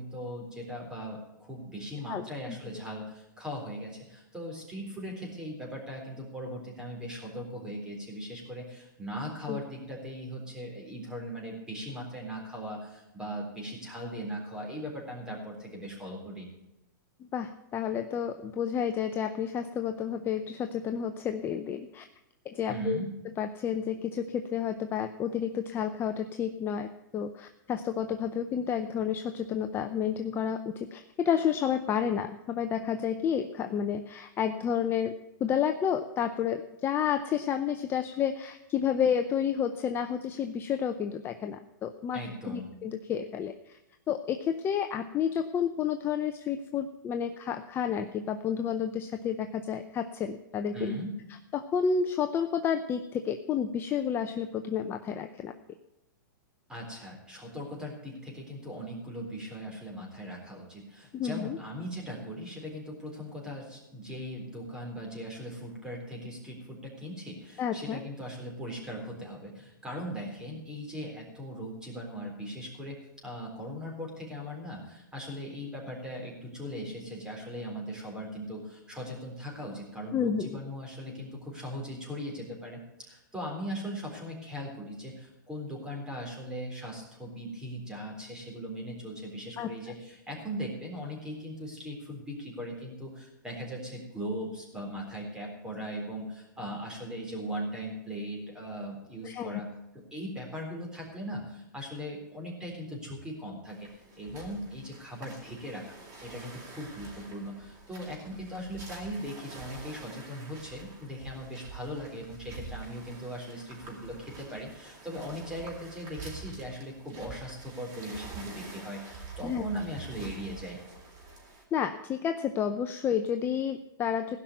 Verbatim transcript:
তো যেটা বা খুব বেশি ঝাল। মাত্রায় হুম, আসলে হুম। ঝাল খাওয়া হয়ে গেছে। তো স্ট্রিট ফুডের ক্ষেত্রে এই ব্যাপারটা কিন্তু পরবর্তীতে আমি বেশ সতর্ক হয়ে গিয়েছি। বিশেষ করে না হুম, খাওয়ার দিকটাতেই হচ্ছে এই ধরনের মানে বেশি মাত্রায় না খাওয়া বা বেশি ঝাল দিয়ে না খাওয়া, এই ব্যাপারটা আমি তারপর থেকে বেশ ফলো করি। বাহ! তাহলে তো বোঝাই যায় যে আপনি স্বাস্থ্যগতভাবে একটু সচেতন হচ্ছেন দিন, দিন। এই যে আপনি হুম, বুঝতে পারছেন যে কিছু ক্ষেত্রে হয়তোবা অতিরিক্ত ঝাল খাওয়াটা ঠিক নয়। তো স্বাস্থ্যগতভাবেও কিন্তু এক ধরনের সচেতনতা মেইনটেইন করা উচিত। এটা আসলে সবাই পারে না। সবাই দেখা যায় কি খা মানে এক ধরনের ক্ষুধা লাগলো, তারপরে যা আছে সামনে সেটা আসলে কিভাবে তৈরি হচ্ছে না হচ্ছে সেই বিষয়টাও কিন্তু দেখে না। তো মাত্র একদম। খিদে কিন্তু খেয়ে ফেলে। তো এক্ষেত্রে আপনি যখন কোন ধরনের স্ট্রিট ফুড মানে খা খান আরকি বা বন্ধু-বান্ধবদের সাথে দেখা যায় খাচ্ছেন তাদেরকে হুম। নিয়ে, তখন সতর্কতার দিক থেকে কোন বিষয়গুলো আসলে প্রথম এ মাথায় রাখেন আপনি? আচ্ছা, সতর্কতার দিক থেকে কিন্তু অনেকগুলো বিষয় আসলে মাথায় রাখা উচিত। হুম, যেমন হুম। আমি যেটা করি সেটা কিন্তু প্রথম কথা স যেই দোকান বা যে আসলে ফুড কার্ট থেকে স্ট্রিট ফুডটা কিনছি, আচ্ছা। সেটা কিন্তু আসলে পরিষ্কার হতে হবে। কারণ দেখেন এই যে এত রোগ জীবাণু আর বিশেষ করে আ করোনার পর থেকে আমার না আসলে এই ব্যাপারটা একটু চলে এসেছে যে আসলেই আমাদের সবার কিন্তু সচেতন থাকা উচিত। কারণ হুম, রোগ হুম। জীবাণু আসলে কিন্তু খুব সহজেই ছড়িয়ে যেতে পারে। তো আমি আসলে সবসময় খেয়াল করি যে কোন দোকানটা আসলে স্বাস্থ্যবিধি যা আছে সেগুলো মেনে চলছে। বিশেষ করে এই আচ্ছা। যে এখন দেখবেন অনেকেই কিন্তু স্ট্রিট ফুড বিক্রি করে কিন্তু দেখা যাচ্ছে গ্লোভস বা মাথায় ক্যাপ পরা এবং আ আসলে এই যে ওয়ান টাইম প্লেট আ ইউজ হ্যাঁ, করা। তো এই ব্যাপারগুলো থাকলে না আসলে অনেকটাই কিন্তু ঝুঁকি কম থাকে এবং এই যে খাবার ঢেকে রাখা এটা কিন্তু খুব গুরুত্বপূর্ণ। তো এখন কিন্তু আসলে প্রায়ই দেখি যে অনেকেই সচেতন হচ্ছে। দেখে আমার বেশ ভালো লাগে এবং সেক্ষেত্রে আমিও কিন্তু আসলে স্ট্রিট ফুডগুলো খেতে পারি। তবে অনেক জায়গাতে যেয়ে দেখেছি যে আসলে খুব অস্বাস্থ্যকর পরিবেশে কিন্তু বিক্রি হয়। হ্যাঁ। তখন আমি আসলে এড়িয়ে যাই। না ঠিক আছে তো অবশ্যই যদি তারা যদি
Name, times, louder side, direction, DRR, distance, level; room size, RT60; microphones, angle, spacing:
voice 1, 0.0-16.5 22.7-23.1 42.1-42.7 50.7-51.1 56.7-73.0 73.2-99.7 100.1-103.9 104.2-120.8, equal, 5° right, -1 dB, 3.7 m, -39 dB
voice 2, 17.2-22.0 22.4-23.0 23.4-42.2 42.5-43.8 44.1-50.9 51.5-55.5 61.1-61.6 67.6-68.0 80.1-80.5 89.6-89.7 99.2-99.6 119.4-119.6 121.7-124.4, left 8 dB, 20° left, 7 dB, 0.6 m, -30 dB
sound 1, 103.7-121.6, right 3 dB, 30° right, 4.1 m, -47 dB
16.0 x 5.8 x 9.2 m, 0.91 s
hypercardioid pair, 145°, 11 cm